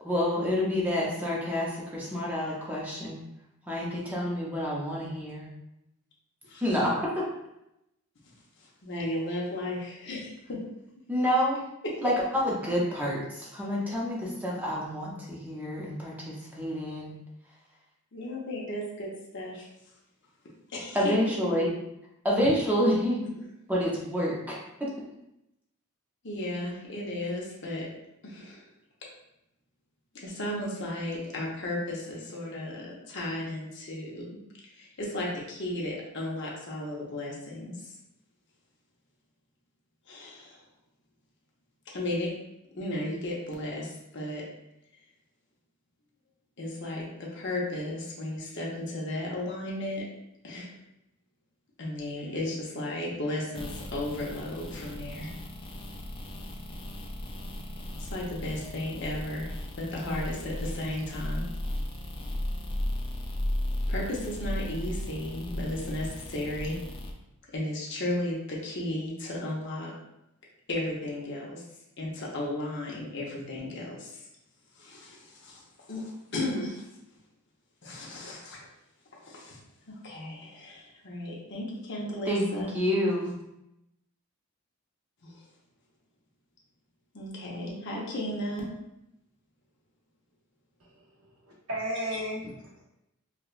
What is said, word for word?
Well, it'll be that sarcastic or smart aleck question. Why ain't they telling me what I want to hear? No. Maggie, live life. No, like all the good parts. I'm like, tell me the stuff I want to hear and participate in. You don't think that's good stuff? Eventually. Eventually. But it's work. Yeah, it is, but it's almost like our purpose is sort of tied into, it's like the key that unlocks all of the blessings. I mean, it, you know, you get blessed, but it's like the purpose, when you step into that alignment, I mean, it's just like blessings overload from there. It's like the best thing ever, but the hardest at the same time. Purpose is not easy, but it's necessary, and it's truly the key to unlock everything else and to align everything else. Okay, right. Thank you, Candelisa. Thank you. Okay, hi, Keena. Hey.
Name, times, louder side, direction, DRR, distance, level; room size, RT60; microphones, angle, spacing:
voice 1, 0.0-3.2 3.7-5.5 6.6-6.9 11.1-11.6 12.0-17.1 20.9-21.7 22.2-23.2 23.7-24.9 82.3-82.5 82.7-83.3, equal, 5° right, -5 dB, 0.7 m, -28 dB
voice 2, 8.8-10.6 18.1-19.7 20.7-21.1 23.4-23.5 26.2-27.9 28.2-28.6 30.2-34.3 34.7-37.9 40.1-40.6 41.9-42.3 42.7-44.4 46.6-47.1 47.3-50.1 50.4-50.7 51.8-55.3 58.0-61.4 63.9-66.8 67.5-69.9 70.7-71.6 72.0-74.2 74.8-75.6 75.9-76.9 77.8-78.6 79.2-79.6 79.9-82.7 85.2-85.4 87.1-88.7, left 1 dB, 55° left, -3 dB, 0.9 m, -34 dB
sound 1, 53.5-67.1, left 1 dB, 25° left, 0.3 m, -35 dB
voice 3, 90.8-92.8, equal, 80° right, -4 dB, 1.1 m, -35 dB
4.7 x 2.3 x 2.5 m, 0.86 s
head